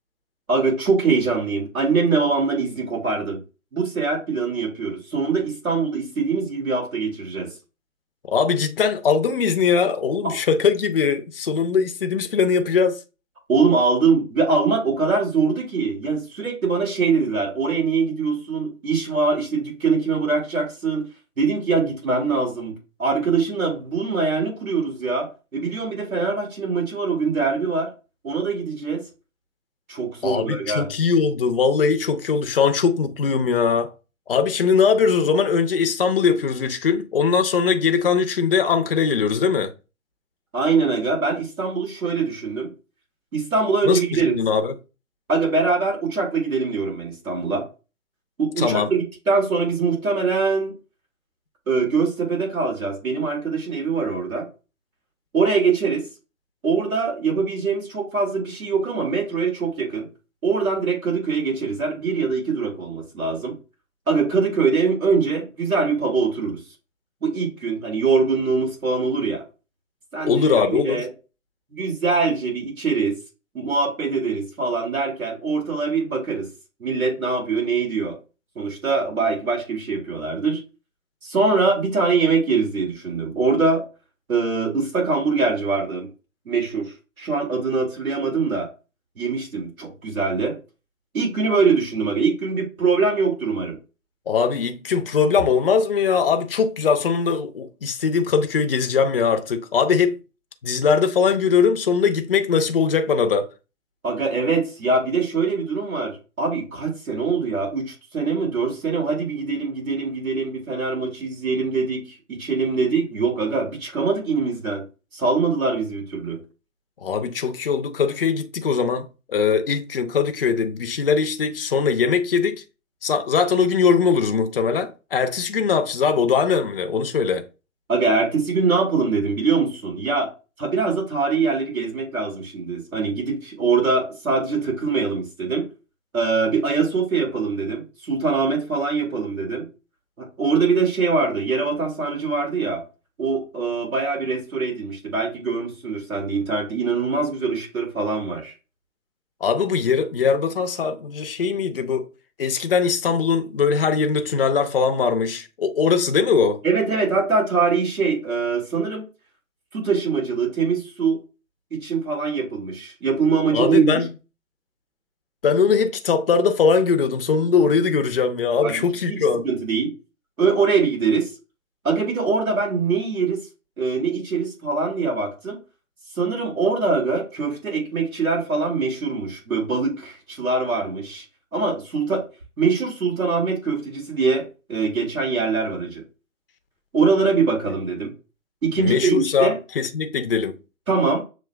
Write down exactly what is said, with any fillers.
Aga çok heyecanlıyım. Annemle babamdan izni kopardım. Bu seyahat planını yapıyoruz. Sonunda İstanbul'da istediğimiz gibi bir hafta geçireceğiz. Abi cidden aldın mı izni ya? Oğlum A- şaka gibi. Sonunda istediğimiz planı yapacağız. Oğlum aldım ve almak o kadar zordu ki. Yani sürekli bana şey dediler. Oraya niye gidiyorsun? İş var, işte dükkanı kime bırakacaksın? Dedim ki ya gitmem lazım. Arkadaşımla bunun hayalini kuruyoruz ya. Ve biliyorum bir de Fenerbahçe'nin maçı var o gün derbi var. Ona da gideceğiz. Çok zordu Abi çok ya. iyi oldu. Vallahi çok iyi oldu. Şu an çok mutluyum ya. Abi şimdi ne yapıyoruz o zaman? Önce İstanbul yapıyoruz üç gün. Ondan sonra geri kalan üç günde Ankara'ya geliyoruz değil mi? Aynen aga. Ben İstanbul'u şöyle düşündüm. İstanbul'a önce bir Nasıl düşündün gideriz. abi? Aga beraber uçakla gidelim diyorum ben İstanbul'a. Bu uçakla Tamam. gittikten sonra biz muhtemelen e, Göztepe'de kalacağız. Benim arkadaşın evi var orada. Oraya geçeriz. Orada yapabileceğimiz çok fazla bir şey yok ama metroya çok yakın. Oradan direkt Kadıköy'e geçeriz. Yani bir ya da iki durak olması lazım. Aga Kadıköy'de önce güzel bir pub'a otururuz. Bu ilk gün hani yorgunluğumuz falan olur ya. Sen de Olur abi olur. şöyle güzelce bir içeriz, muhabbet ederiz falan derken ortalığa bir bakarız. Millet ne yapıyor, ne ediyor. Sonuçta belki başka bir şey yapıyorlardır. Sonra bir tane yemek yeriz diye düşündüm. Orada e, ıslak hamburgerci vardı. Meşhur. Şu an adını hatırlayamadım da yemiştim. Çok güzeldi. İlk günü böyle düşündüm abi. İlk gün bir problem yoktur umarım. Abi ilk gün problem olmaz mı ya? Abi çok güzel. Sonunda o- istediğim Kadıköy'ü gezeceğim ya artık. Abi hep dizilerde falan görüyorum. Sonunda gitmek nasip olacak bana da. Aga evet ya bir de şöyle bir durum var. Abi kaç sene oldu ya? Üç sene mi dört sene mi? Hadi bir gidelim gidelim gidelim bir Fener maçı izleyelim dedik. İçelim dedik. Yok aga bir çıkamadık inimizden. Salmadılar bizi bir türlü. Abi çok iyi oldu. Kadıköy'e gittik o zaman. Ee, ilk gün Kadıköy'de bir şeyler içtik. Sonra yemek yedik. Sa- zaten o gün yorgun oluruz muhtemelen. Ertesi gün ne yapacağız abi? O daha önemli. Onu söyle. Aga ertesi gün ne yapalım dedim biliyor musun? Ya ta biraz da tarihi yerleri gezmek lazım şimdi. Hani gidip orada sadece takılmayalım istedim. Ee, bir Ayasofya yapalım dedim. Sultanahmet falan yapalım dedim. Orada bir de şey vardı. Yerebatan Sarnıcı vardı ya. O e, bayağı bir restore edilmişti. Belki görmüşsündür sen de internette. İnanılmaz güzel ışıkları falan var. Abi bu yer, Yerbatan sadece şey miydi bu? Eskiden İstanbul'un böyle her yerinde tüneller falan varmış. O, orası değil mi o? Evet evet hatta tarihi şey e, sanırım su taşımacılığı, temiz su için falan yapılmış. Yapılma amacı Abi oymuş. ben ben onu hep kitaplarda falan görüyordum. Sonunda orayı da göreceğim ya. Abi Bak çok hiç, iyi hiç şu an. sıkıntı değil. Ö- Oraya bir gideriz. Aga bir de orada ben ne yeriz, e, ne içeriz falan diye baktım. Sanırım orada aga köfte ekmekçiler falan meşhurmuş. Böyle balıkçılar varmış. Ama Sultan meşhur Sultanahmet köftecisi diye e, geçen yerler var acı. Oralara bir bakalım dedim. İkinci gün işte Meşhursa kesinlikle gidelim. tamam.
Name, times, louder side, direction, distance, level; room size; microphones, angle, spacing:
voice 1, 0.5-3.4 3.7-7.5 10.2-10.4 13.5-21.1 21.4-27.9 28.2-29.0 29.9-30.9 40.5-42.7 43.3-44.3 45.3-47.6 48.4-50.7 51.7-54.5 55.3-56.0 56.6-60.1 60.4-63.5 64.1-66.6 67.2-69.4 70.1-71.1 71.7-73.2 73.5-76.5 76.8-78.2 78.6-80.6 81.2-83.8 84.3-86.1 86.5-88.7 89.2-90.6 91.1-93.8 104.0-114.8 115.1-116.4 127.9-130.3 130.6-135.7 136.1-139.7 140.2-142.8 143.2-148.5 156.6-159.0 159.7-161.2 161.7-164.0 168.6-169.9 170.4-171.3 171.8-173.4 173.8-175.6 176.2-181.2 181.5-182.2 182.6-186.0 186.9-188.1 188.6-189.6 190.9-191.2, right 4 dB, 75° right, 2.2 m, -23 dB
voice 2, 8.3-13.0 30.2-33.9 34.3-39.7 43.9-44.7 48.6-48.9 70.2-71.1 94.3-100.2 100.6-103.5 117.0-122.6 123.0-127.5 149.4-152.1 152.4-156.6 163.5-164.1 165.4-169.5 188.8-190.6, left 6 dB, 40° left, 0.5 m, -21 dB
6.8 x 2.9 x 2.2 m
figure-of-eight pair, 145°, 43 cm